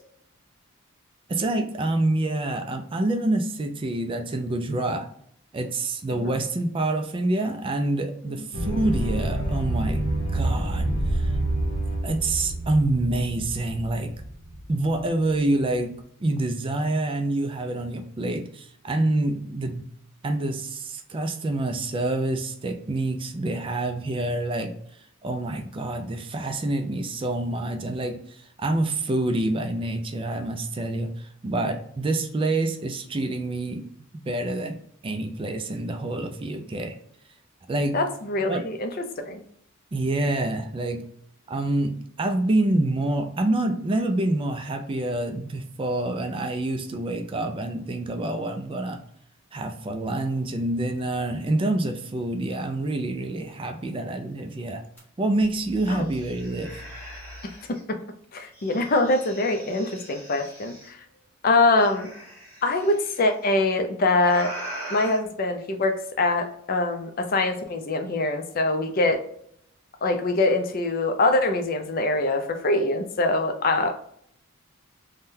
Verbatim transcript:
It's like um yeah, um, I live in a city that's in Gujarat. It's the western part of India, and the food here, oh my God, it's amazing. Like whatever you like, you desire, and you have it on your plate. And the and this customer service techniques they have here, like, oh my God, they fascinate me so much. And like, I'm a foodie by nature, I must tell you. But this place is treating me better than any place in the whole of U K. Like, That's but really interesting. yeah, like um I've been more I've not never been more happier before when I used to wake up and think about what I'm gonna have for lunch and dinner. In terms of food, yeah, I'm really, really happy that I live here. What makes you happy where you live? You know, that's a very interesting question. Um, I would say that my husband, he works at um, a science museum here, and so we get like we get into other museums in the area for free. And so uh,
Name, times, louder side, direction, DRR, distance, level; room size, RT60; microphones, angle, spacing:
voice 1, 1.3-5.1 5.5-10.0 10.3-11.3 12.0-14.1 14.7-19.9 20.2-24.7 25.2-33.9 34.1-34.8 35.0-37.0 37.7-38.0 38.5-38.6 39.9-41.1 41.5-49.0 49.5-54.8 55.2-56.8, right 2 dB, 25° right, 5 dB, 0.3 m, -27 dB
sound 1, 8.5-15.0 15.4-15.5, right 1 dB, 85° left, 0.8 m, -28 dB
voice 2, 37.9-38.9 39.2-39.4 55.9-56.0 57.7-58.0 58.3-61.0 61.4-62.1 62.6-64.5 64.9-69.2 70.0-73.9, left 2 dB, 45° left, 6 dB, 0.4 m, -23 dB
sound 2, 55.0-55.1 55.4-57.8 58.5-60.9 61.8-63.3 64.1-65.2, right 1 dB, 10° left, 1.3 m, -41 dB
3.6 x 2.2 x 2.6 m, 0.67 s
head